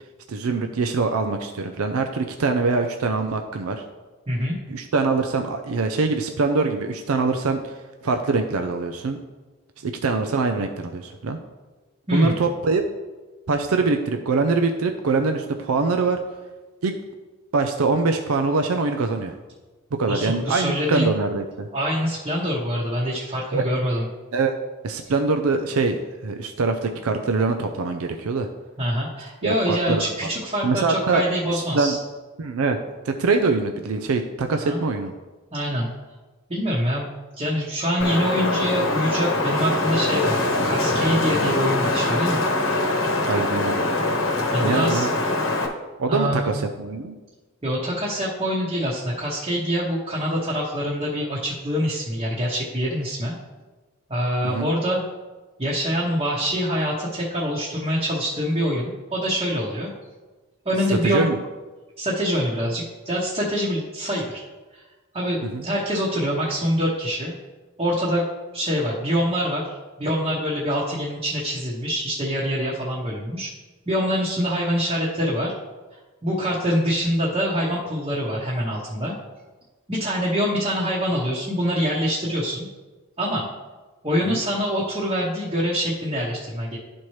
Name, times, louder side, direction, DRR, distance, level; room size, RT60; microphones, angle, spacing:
voice 1, 0.3-3.8 4.7-9.2 9.8-11.4 12.1-12.8 13.5-16.2 16.8-16.9 17.5-19.3 20.0-21.7 23.5-23.7 24.3-24.5 24.8-26.0 26.2-28.5 29.4-30.3 30.6-31.2 31.5-32.0 32.4-32.8 33.0-35.1 43.3-43.8 44.6-45.1 46.0-47.1 54.4-54.7 60.9-61.4 65.4-65.6 84.3-84.4, right 3 dB, 85° right, 6 dB, 0.5 m, -23 dB
voice 2, 4.3-4.6 12.1-12.4 20.1-21.1 21.7-24.1 28.8-32.0 34.6-34.8 35.5-35.9 36.5-37.1 37.4-42.5 44.5-45.0 46.1-46.7 47.6-53.3 54.1-55.0 55.6-59.9 60.6-61.3 62.0-64.3 64.7-64.8 65.1-67.3 67.8-68.2 68.5-73.5 73.9-75.5 76.2-79.1 79.9-82.7 83.2-83.5 84.0-86.8, equal, 25° right, -5 dB, 1.0 m, -25 dB
Wind, 38.0-45.7, left 2 dB, 65° left, 1.0 m, -23 dB
12.0 x 4.3 x 3.2 m, 1.2 s
head